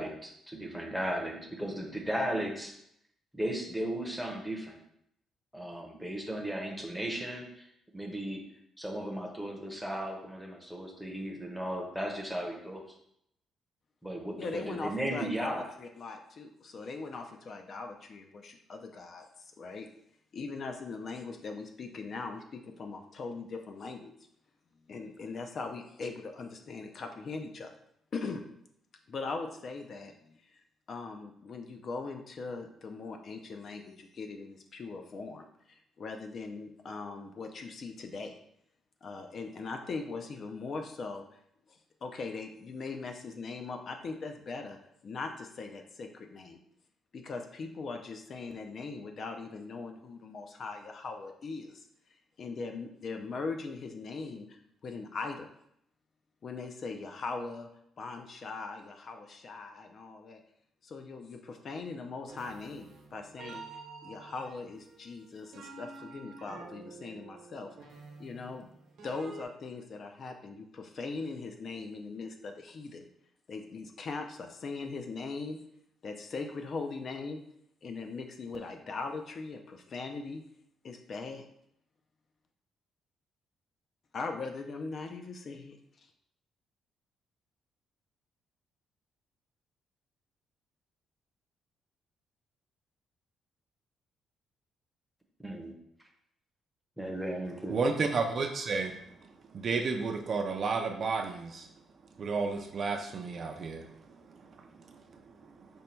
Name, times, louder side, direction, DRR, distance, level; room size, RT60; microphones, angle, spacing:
voice 1, 0.0-2.7 3.3-4.8 5.5-7.7 7.9-8.4 8.8-12.8 14.0-15.7 95.4-95.7 97.0-97.9, right 1 dB, ahead, 1 dB, 0.7 m, -36 dB
voice 2, 14.4-19.9 20.3-24.1 24.9-27.7 28.1-28.4 29.1-30.6 30.9-38.3 39.0-41.4 41.7-44.8 45.0-46.6 47.1-51.9 52.4-55.5 56.4-57.7 58.0-60.4 60.8-63.6 64.0-67.7 68.2-68.7 69.0-73.1 73.5-75.6 76.0-77.4 77.8-80.4 80.8-81.4 84.1-86.1, left 4 dB, 40° left, 5 dB, 0.4 m, -40 dB
sound 1, 62.3-69.4, right 4 dB, 70° right, 0.9 m, -49 dB
voice 3, 97.7-99.0 99.5-101.7 102.2-103.9 104.9-105.0 105.6-105.7, right 4 dB, 35° right, 5 dB, 0.4 m, -31 dB
5.2 x 2.2 x 4.3 m, 0.73 s
cardioid pair, 165°, 0 cm